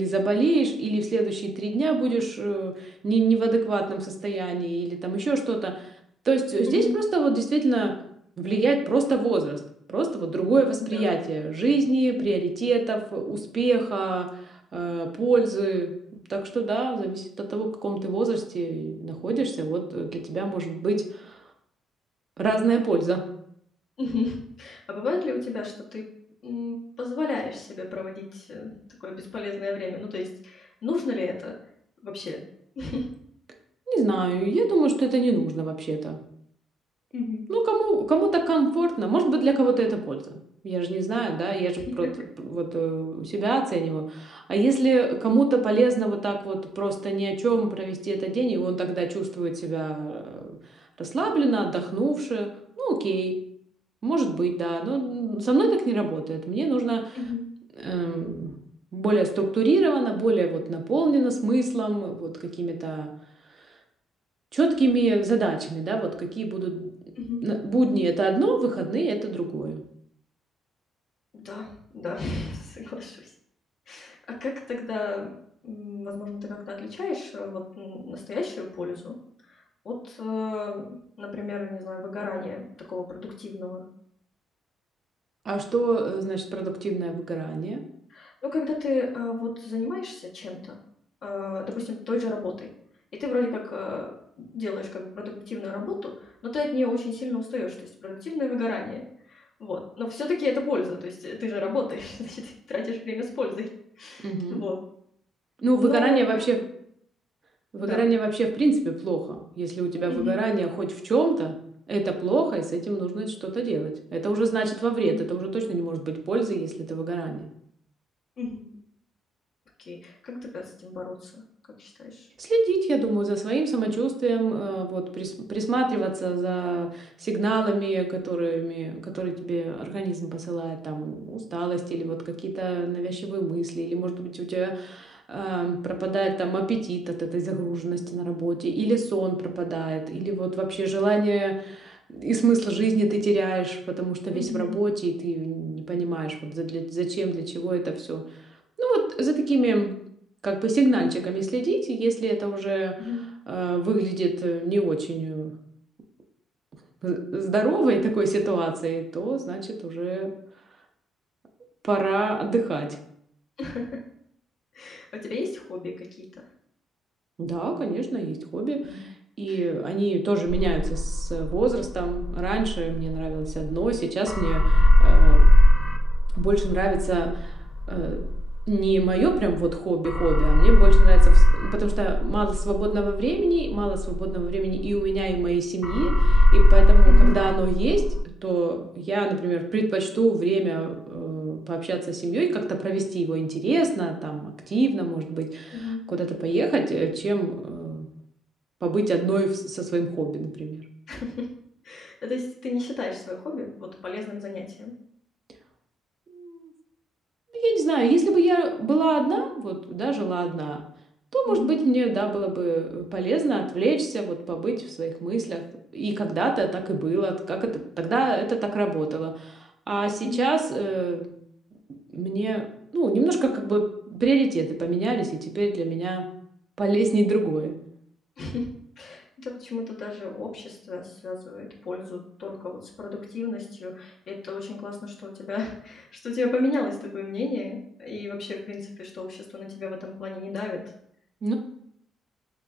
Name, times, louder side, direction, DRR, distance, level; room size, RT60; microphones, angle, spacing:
voice 1, 0.0-5.9 6.3-7.9 8.4-9.6 9.9-15.9 16.3-21.4 22.4-23.2 33.9-36.2 37.5-40.4 40.6-42.1 42.4-50.4 51.0-52.5 52.8-53.4 54.0-57.2 57.8-58.6 58.9-63.1 64.5-66.9 67.4-69.8 85.5-87.8 104.2-104.6 105.6-106.6 107.7-111.5 111.9-117.5 122.4-148.2 148.8-149.9 150.4-153.0 153.5-155.5 157.0-160.3 161.8-162.9 167.4-168.8 169.4-175.4 176.3-177.6 177.9-178.2 178.7-188.0 188.4-198.1 198.8-200.8 206.3-206.7 207.5-210.8 211.3-215.6 215.9-217.7 218.0-219.6 219.9-221.3 222.1-222.7 222.9-226.3 226.8-227.8 241.4-241.6, right 3 dB, 45° right, 4 dB, 0.5 m, -25 dB
voice 2, 6.7-7.0 10.8-11.1 24.0-26.1 26.4-28.7 29.0-31.5 32.0-32.4 32.8-33.1 37.1-37.4 41.9-42.1 57.1-57.5 67.2-67.4 71.3-73.3 73.9-75.3 75.6-79.2 79.5-83.9 88.1-90.8 91.2-92.7 93.1-94.1 94.4-97.7 98.0-103.7 104.0-104.8 105.8-106.4 107.8-108.0 110.1-110.4 115.0-115.2 118.4-118.7 119.9-121.4 121.8-122.3 144.3-144.8 153.0-153.2 163.6-164.0 164.7-166.5 168.8-169.0 169.5-169.7 187.0-187.4 195.7-196.0 201.1-201.5 201.8-205.0 211.5-211.8 220.2-220.5 228.4-228.7 229.0-240.8, left 3 dB, 65° left, -4 dB, 0.7 m, -32 dB
sound 1, 170.5-174.0 174.3-179.7 180.0-185.5 185.8-188.2, left 1 dB, 15° left, 0.4 m, -17 dB
3.8 x 3.2 x 2.3 m, 0.69 s
cardioid pair, 90°, 0 cm